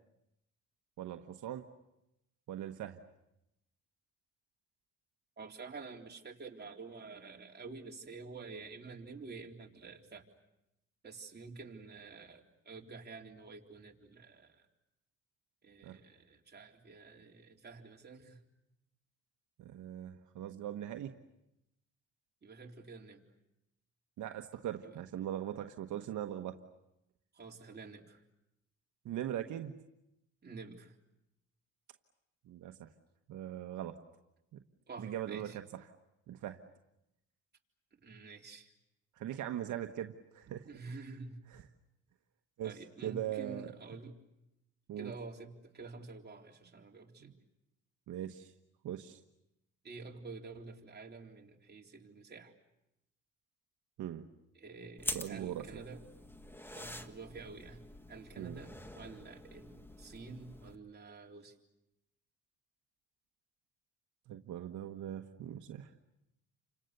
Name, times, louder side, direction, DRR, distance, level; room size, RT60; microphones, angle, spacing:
voice 1, 1.0-1.6 2.5-3.0 15.8-16.0 19.6-21.1 24.2-26.6 29.0-29.7 32.4-32.9 33.3-34.0 34.5-34.6 35.0-35.5 36.3-36.6 39.2-40.7 41.5-41.6 42.6-42.7 43.0-43.7 44.9-45.1 48.1-48.5 48.8-49.2 54.0-54.2 55.1-55.6 58.4-58.6 64.3-65.9, right 11 dB, 80° right, 6 dB, 1.3 m, -40 dB
voice 2, 5.4-10.2 11.0-14.7 15.6-18.4 22.4-23.2 24.8-25.0 27.3-28.2 30.4-31.0 34.9-35.6 38.0-38.7 40.5-41.5 42.6-44.2 45.0-47.4 49.8-52.5 54.5-56.0 56.7-61.6, right 4 dB, 35° right, 0 dB, 3.9 m, -49 dB
sound 1, 55.0-60.8, equal, 5° left, 1.6 m, -46 dB
30.0 x 26.0 x 6.8 m, 0.89 s
cardioid pair, 90°, 30 cm